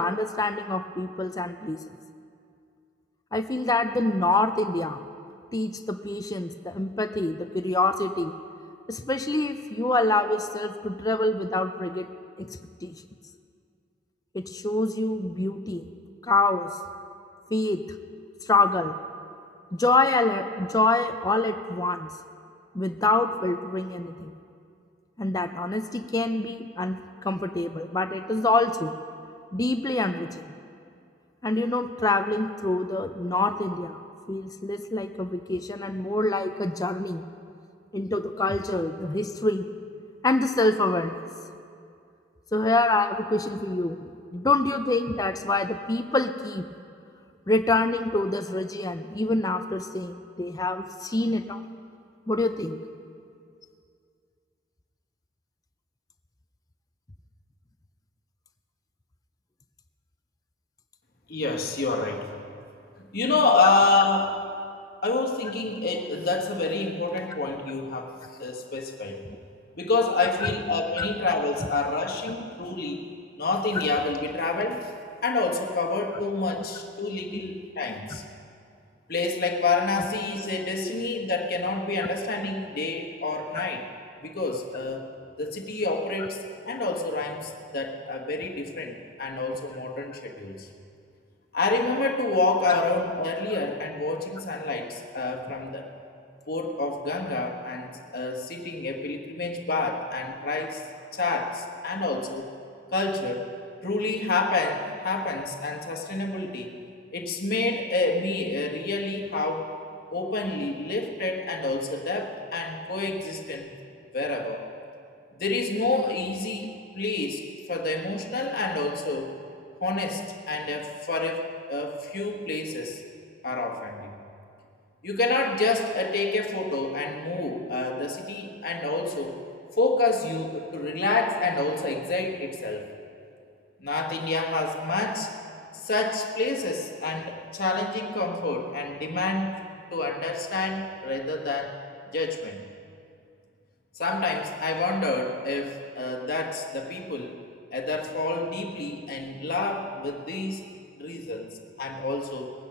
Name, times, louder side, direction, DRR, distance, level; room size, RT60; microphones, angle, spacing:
voice 1, 0.0-1.8 3.3-5.0 5.5-8.3 8.9-12.1 12.4-12.5 12.8-13.0 14.3-15.9 16.3-16.7 17.5-17.8 18.4-18.9 19.7-22.1 22.7-24.3 25.2-28.9 29.5-30.5 31.4-34.0 34.3-37.2 37.9-39.7 40.2-41.2 42.5-46.6 47.5-51.6 52.3-52.8 70.4-70.5 71.0-71.1 78.1-78.2 83.5-83.6 92.7-92.8, left 2 dB, 20° left, 8 dB, 0.5 m, -26 dB
voice 2, 61.3-62.3 63.1-64.3 65.0-69.2 69.7-73.0 73.4-74.9 75.2-78.2 79.1-83.9 84.2-85.0 85.4-90.7 91.5-95.8 96.5-100.8 101.1-102.5 102.9-103.5 103.8-106.8 107.1-109.7 110.1-113.7 114.1-114.6 115.3-119.3 119.8-123.0 123.4-124.1 125.0-129.4 129.8-132.9 133.8-135.3 135.7-139.6 139.9-141.7 142.1-142.6 143.9-147.4 147.7-150.7 151.0-151.5 151.8-152.5, left 3 dB, 50° left, 1 dB, 1.4 m, -28 dB
21.0 x 9.0 x 5.5 m, 2.4 s
head